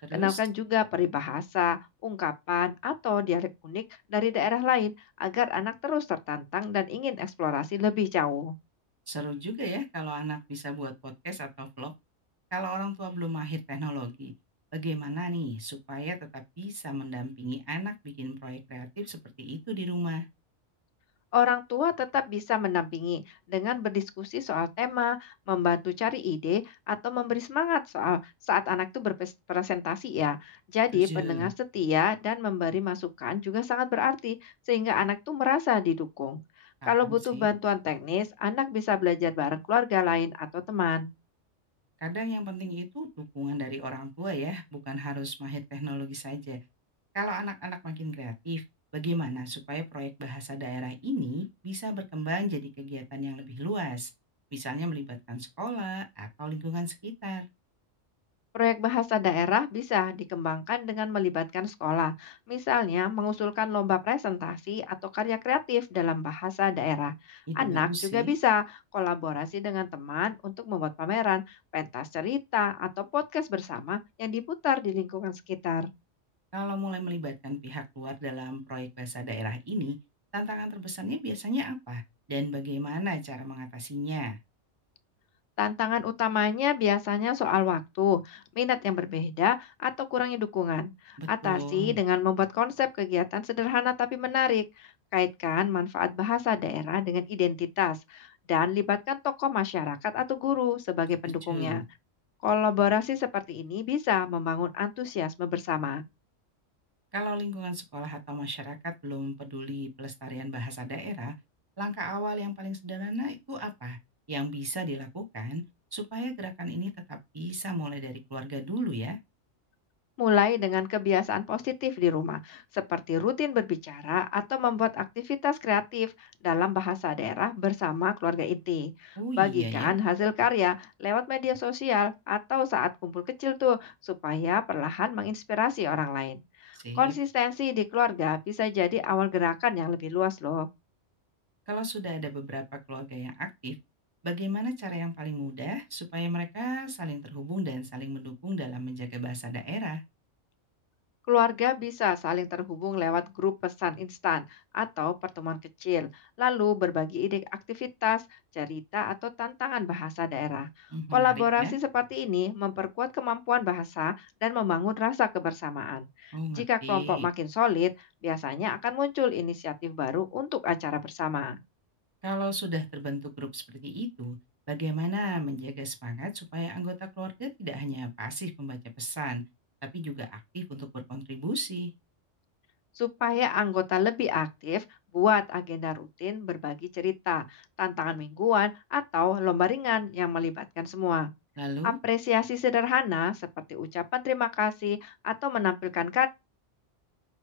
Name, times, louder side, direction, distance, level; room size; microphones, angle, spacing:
voice 1, 0.1-3.8 4.1-4.9 5.2-8.6 21.3-23.2 23.5-28.2 28.5-36.4 36.9-41.1 58.5-68.6 68.9-75.9 85.6-101.8 102.4-106.0 120.2-126.1 126.4-140.7 151.3-156.1 156.4-157.4 157.7-158.2 158.6-160.7 161.1-167.9 168.2-171.6 183.0-184.8 185.1-191.3 191.8-193.4 193.7-196.3, left 9 dB, 75° left, 0.9 m, -28 dB
voice 2, 9.1-11.9 12.5-14.3 14.7-20.3 30.9-31.5 36.8-37.5 42.0-46.6 47.1-48.6 48.9-54.1 54.5-57.5 67.5-68.3 76.5-80.0 80.3-82.0 82.3-84.4 91.2-92.0 101.2-101.8 107.1-111.3 111.8-114.0 114.3-115.6 115.9-119.2 129.2-129.9 136.7-137.1 141.7-143.8 144.2-150.0 160.9-161.7 166.3-167.3 172.2-174.4 174.7-179.4 179.9-181.9 191.6-192.0, equal, 25° right, 0.7 m, -34 dB
5.3 x 3.1 x 3.1 m
omnidirectional pair, 1.2 m